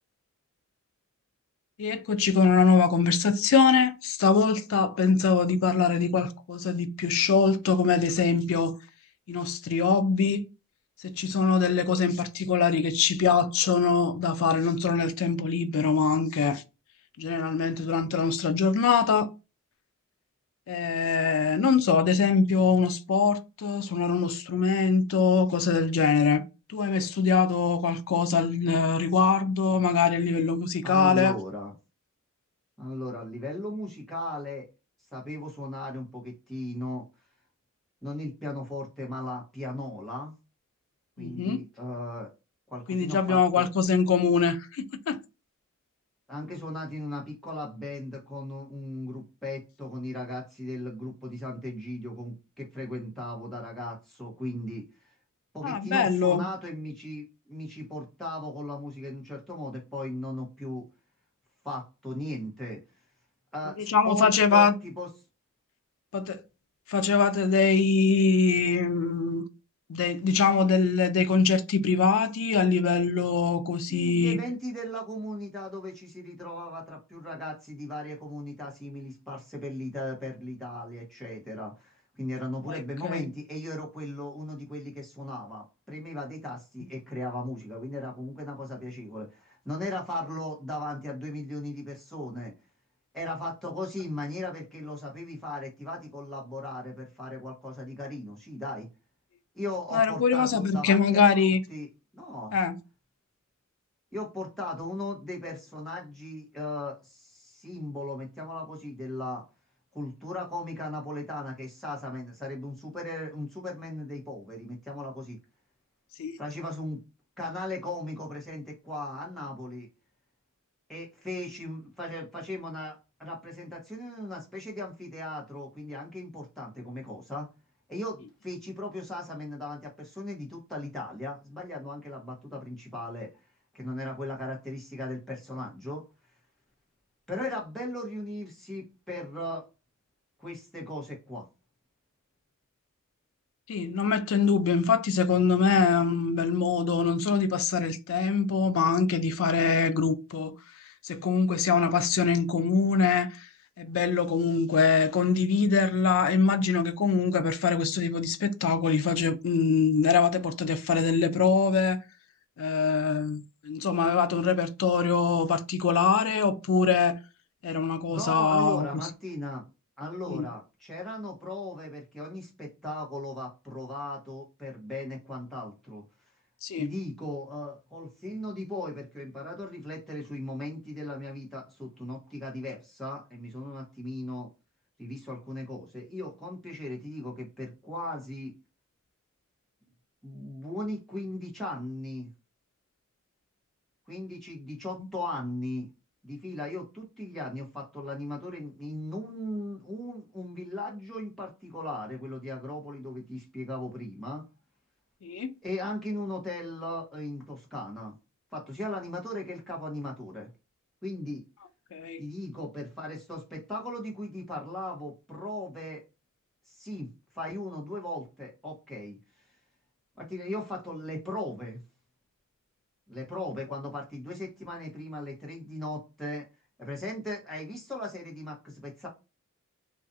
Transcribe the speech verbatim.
Rieccoci con una nuova conversazione. Stavolta pensavo di parlare di qualcosa di più sciolto, come ad esempio i nostri hobby, se ci sono delle cose in particolare che ci piacciono da fare non solo nel tempo libero, ma anche generalmente durante la nostra giornata. Eh, non so, ad esempio uno sport, suonare uno strumento, cose del genere. Tu hai mai studiato qualcosa al riguardo, magari a livello musicale? Allora, allora, a livello musicale sapevo suonare un pochettino, non il pianoforte, ma la pianola, Mhm. quindi eh, Quindi qualcosina ho già abbiamo fatto, qualcosa in comune. anche suonato in una piccola band con un gruppetto con i ragazzi del gruppo di Sant'Egidio con- che frequentavo da ragazzo, quindi un Ah, pochettino ho bello. suonato e mi ci, mi ci portavo con la musica in un certo modo e poi non ho più fatto niente. Eh, Diciamo faceva, Sport tipo s- fate- facevate dei, mm, dei- diciamo del- dei concerti privati a livello sì, gli così. eventi della comunità dove ci si ritrovava tra più ragazzi di varie comunità simili sparse per l'Ita- per l'Italia, eccetera. Quindi erano pure bei Ok. momenti e io ero quello, uno di quelli che suonava, premeva dei tasti e creava musica, quindi era comunque una cosa piacevole. Non era farlo davanti a due milioni di persone, era fatto così in maniera perché lo sapevi fare e ti va di collaborare per fare qualcosa di carino. Sì, dai. Io No, ho ero curiosa portato perché davanti a magari. tutti, no, Eh, io ho portato uno dei personaggi eh, simbolo, mettiamola così, della cultura comica napoletana che è Sasamen, sarebbe un, super, un Superman dei poveri, mettiamola così. sì. Faceva su un canale comico presente qua a Napoli e feci, face- facemmo una rappresentazione in una specie di anfiteatro, quindi anche importante come cosa. E io feci proprio Sasamen davanti a persone di tutta l'Italia, sbagliando anche la battuta principale, che non era quella caratteristica del personaggio. Però era bello riunirsi per eh, queste cose qua. Sì, non metto in dubbio, infatti secondo me è un bel modo non solo di passare il tempo, ma anche di fare gruppo. Se comunque si ha una passione in comune, è bello comunque condividerla e immagino che comunque per fare questo tipo di spettacoli face- mh, eravate portati a fare delle prove, eh, insomma avevate un repertorio particolare oppure era una No, cosa allora così? Martina, Mm, allora c'erano prove perché ogni spettacolo va provato per bene e quant'altro. Ti sì, dico, eh, col senno di poi, perché ho imparato a riflettere sui momenti della mia vita sotto un'ottica diversa e mi sono un attimino rivisto alcune cose. Io con piacere ti dico che per quasi buoni quindici anni, quindici diciotto anni di fila. Io tutti gli anni ho fatto l'animatore in in un, un- un villaggio in particolare, quello di Agropoli dove ti spiegavo prima, sì. e anche in un hotel eh, in Toscana. Ho fatto sia l'animatore che il capo animatore. Quindi Ok. ti dico, per fare sto spettacolo di cui ti parlavo, prove, sì, fai uno, due volte, ok. Martina, io ho fatto le prove le prove quando parti due settimane prima alle tre di notte. È presente? Hai visto la serie di Max Pezzali?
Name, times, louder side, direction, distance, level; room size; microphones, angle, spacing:
voice 1, 1.8-8.7 9.3-10.4 11.0-16.6 17.2-19.3 20.7-26.4 26.7-31.3 41.2-41.6 42.9-45.2 55.6-56.4 63.8-64.7 66.1-66.4 66.9-69.4 69.9-74.4 82.7-82.8 83.0-83.2 99.9-101.6 102.5-102.7 116.2-116.3 143.7-150.6 151.0-153.3 153.8-162.0 162.6-167.2 167.6-168.9 170.3-170.5 176.6-176.9 205.2-205.5 211.9-212.2, left 5 dB, 65° left, 0.4 m, -23 dB
voice 2, 30.8-31.7 32.8-34.7 35.1-37.1 38.0-40.3 41.2-42.3 42.7-43.7 46.3-54.8 55.5-60.9 61.6-62.8 63.5-65.1 73.9-92.5 93.1-98.9 99.5-101.9 102.1-102.5 104.1-109.4 109.9-115.4 116.4-117.0 117.4-119.9 120.9-127.5 127.9-133.3 133.7-136.0 137.3-139.6 140.4-141.5 168.1-169.7 170.0-176.0 176.8-184.5 185.0-188.5 190.2-192.3 194.1-195.9 196.2-204.4 205.6-208.1 208.5-210.5 211.0-211.4 212.2-216.0 216.7-219.2 220.2-221.8 223.1-226.4 226.8-229.1, left 1 dB, ahead, 0.9 m, -37 dB
2.5 x 2.3 x 2.5 m
head